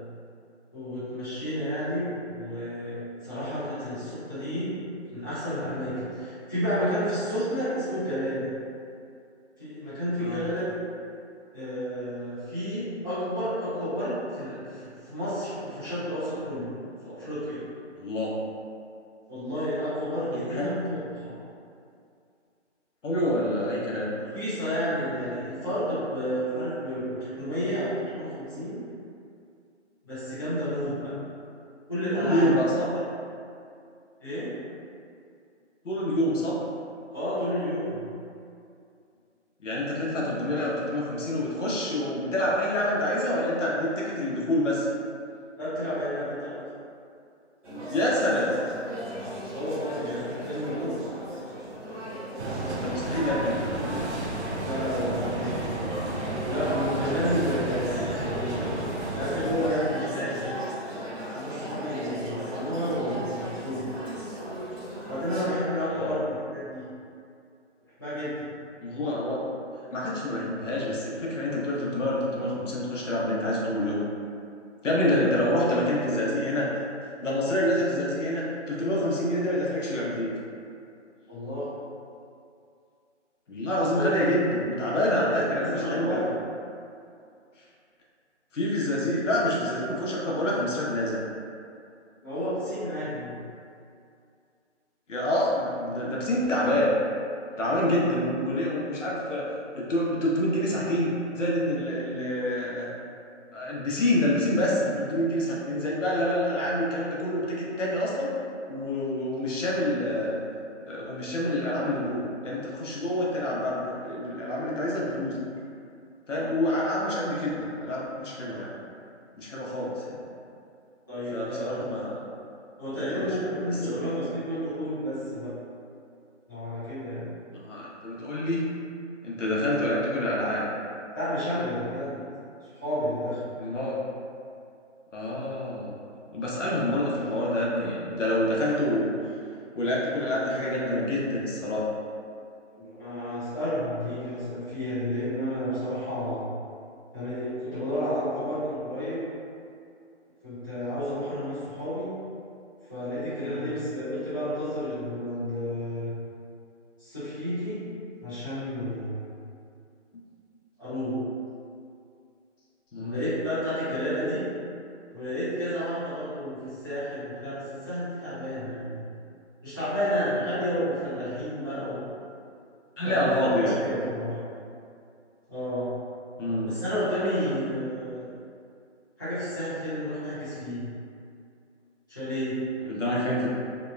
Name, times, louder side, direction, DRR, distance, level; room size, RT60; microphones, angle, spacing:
voice 1, 0.7-4.7 5.1-8.5 9.6-10.7 11.5-16.7 17.0-17.6 19.3-21.3 24.2-28.8 30.0-31.1 31.9-32.5 34.2-34.5 37.1-38.1 39.8-40.4 45.6-46.6 49.5-51.0 54.6-55.8 56.5-58.8 59.1-60.5 61.3-63.9 65.1-66.8 68.0-68.5 75.1-75.3 81.3-81.7 83.9-84.1 84.9-86.2 92.2-93.4 116.3-116.6 121.1-121.8 122.8-125.5 126.5-127.3 131.1-132.1 132.7-133.6 142.8-146.5 147.1-149.2 150.4-152.1 152.9-156.1 157.0-157.8 158.2-159.3 160.8-161.2 163.0-164.5 165.1-169.1 169.6-172.0 173.0-174.3 175.5-175.9 176.6-178.3 179.2-180.9 182.1-182.6, equal, 15° left, -19 dB, 0.7 m, -31 dB
voice 2, 18.0-18.3 20.3-20.7 23.0-24.1 32.1-32.9 35.8-36.6 39.6-44.9 47.9-48.6 52.6-54.1 65.9-66.1 68.8-69.5 69.9-74.1 74.8-76.7 77.2-80.3 83.5-86.3 88.5-91.2 95.1-97.0 97.6-99.5 99.7-102.9 103.5-108.3 108.7-110.4 110.9-115.4 116.3-118.7 119.4-120.2 121.3-122.3 122.9-124.0 127.5-128.6 129.2-130.7 133.6-134.0 135.1-136.0 136.3-139.1 139.7-141.8 153.5-153.7 162.9-163.2 173.0-173.8 176.4-176.7 182.8-183.5, left 1 dB, 85° left, -5 dB, 0.7 m, -27 dB
sound 1, 47.6-65.5, equal, 90° right, 1.3 m, -36 dB
sound 2, 52.4-59.7, right 1 dB, 65° right, 0.5 m, -33 dB
2.8 x 2.1 x 2.2 m, 2.4 s
figure-of-eight pair, 170°, 36 cm